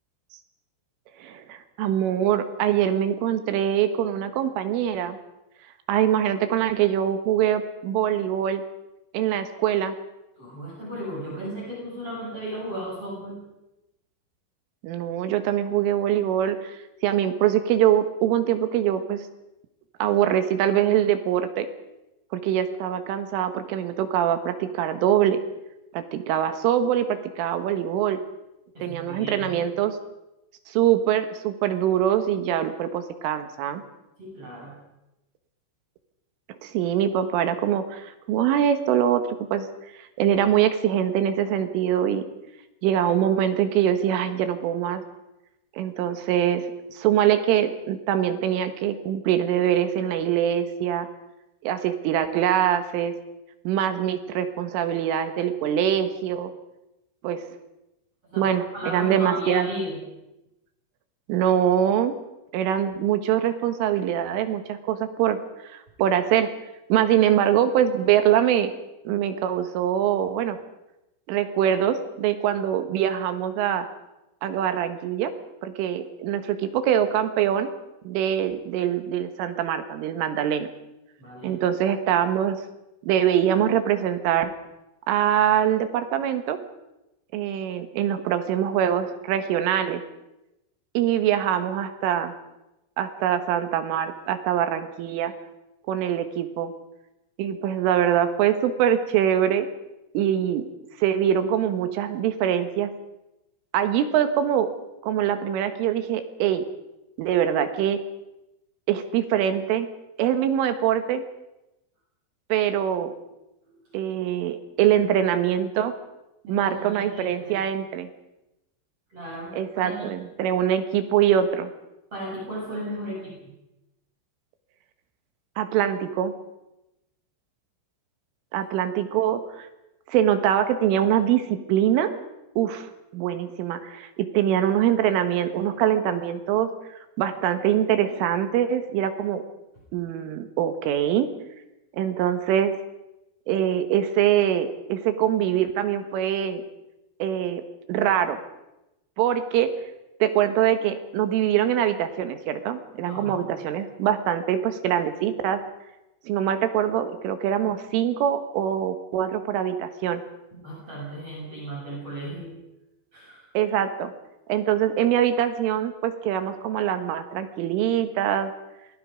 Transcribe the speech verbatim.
Amor, ayer me encontré con una compañera. Ay, imagínate con la que yo jugué voleibol en la escuela. Tú jugaste voleibol. Yo pensé que tú solamente habías jugado softball. No, yo también jugué voleibol. Sí, a mí, por eso es que yo, hubo un tiempo que yo pues aborrecí tal vez el deporte, porque ya estaba cansada, porque a mí me tocaba practicar doble. Practicaba softball y practicaba voleibol. Eso Tenía estoy unos viendo. entrenamientos súper, súper duros y ya el cuerpo se cansa. Sí, claro. Sí, mi papá era como, como, ah, esto, lo otro, que pues él era muy exigente en ese sentido y llegaba un momento en que yo decía, ay, ya no puedo más. Entonces, súmale que también tenía que cumplir deberes en la iglesia, asistir a clases, más mis responsabilidades del colegio, pues O sea, tu bueno, papá eran no había demasiadas. ido. No, eran muchas responsabilidades, muchas cosas por, por hacer. Más sin embargo, pues verla me, me causó, bueno, recuerdos de cuando viajamos a, a Barranquilla, porque nuestro equipo quedó campeón de, del, del Santa Marta, del Magdalena. ¿Vale? Entonces estábamos, debíamos representar al departamento eh, en los próximos Juegos Regionales y viajamos hasta, hasta Santa Marta, hasta Barranquilla con el equipo. Y pues la verdad fue súper chévere y se vieron como muchas diferencias. Allí fue como, como la primera que yo dije, hey, de verdad que es diferente, es el mismo deporte, pero eh, el entrenamiento Es marca una totalmente diferencia diferente. entre, Claro. Para exacto, ti, entre un equipo y otro. para ti, ¿cuál fue el mejor equipo? Atlántico. Atlántico se notaba que tenía una disciplina, uff, buenísima, y tenían unos entrenamientos, unos calentamientos bastante interesantes, y era como, mm, ok, entonces eh, ese, ese convivir también fue eh, raro, porque te cuento de que nos dividieron en habitaciones, ¿cierto? Eran como Ajá. habitaciones bastante pues grandecitas, si no mal recuerdo, creo que éramos cinco o cuatro por habitación. Bastante gente y más del colegio. Exacto. Entonces, en mi habitación, pues quedamos como las más tranquilitas,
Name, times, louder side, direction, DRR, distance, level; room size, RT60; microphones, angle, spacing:
voice 1, 1.2-5.2 5.9-8.6 9.1-10.0 14.8-19.2 20.0-21.7 22.3-25.4 25.9-28.2 28.8-30.0 30.7-33.8 36.6-39.7 40.2-42.2 42.8-45.0 45.8-51.1 51.6-53.1 53.7-56.5 57.2-57.4 58.4-59.7 61.3-62.2 62.5-65.4 65.7-66.5 66.9-68.7 69.1-70.6 71.3-73.9 74.4-75.3 75.6-77.7 78.1-80.7 81.4-82.6 83.0-84.5 85.1-86.6 87.3-90.0 91.0-92.3 93.0-95.3 95.9-96.7 97.4-99.7 100.2-100.7 101.0-102.9 103.7-104.7 105.0-106.6 107.2-108.0 108.9-109.9 110.2-111.2 112.5-113.1 113.9-115.9 116.5-118.1 119.5-121.7 125.6-126.3 128.5-129.7 130.1-132.1 132.6-136.7 137.2-139.4 139.9-141.3 142.0-142.7 143.5-146.7 147.2-147.6 147.9-148.4 149.2-149.7 150.2-155.6 156.3-160.2 163.6-164.1 164.5-168.5, right 10 dB, 85° right, 8 dB, 4.0 m, -23 dB
voice 2, 10.4-13.4 28.7-29.6 34.2-34.7 58.3-60.0 81.2-81.6 113.7-113.8 116.5-117.7 119.1-120.1 122.1-123.5 153.1-153.4 160.5-162.5 163.1-163.4, right 1 dB, 30° right, -5 dB, 7.9 m, -35 dB
27.5 x 20.5 x 5.2 m, 0.93 s
omnidirectional pair, 5.6 m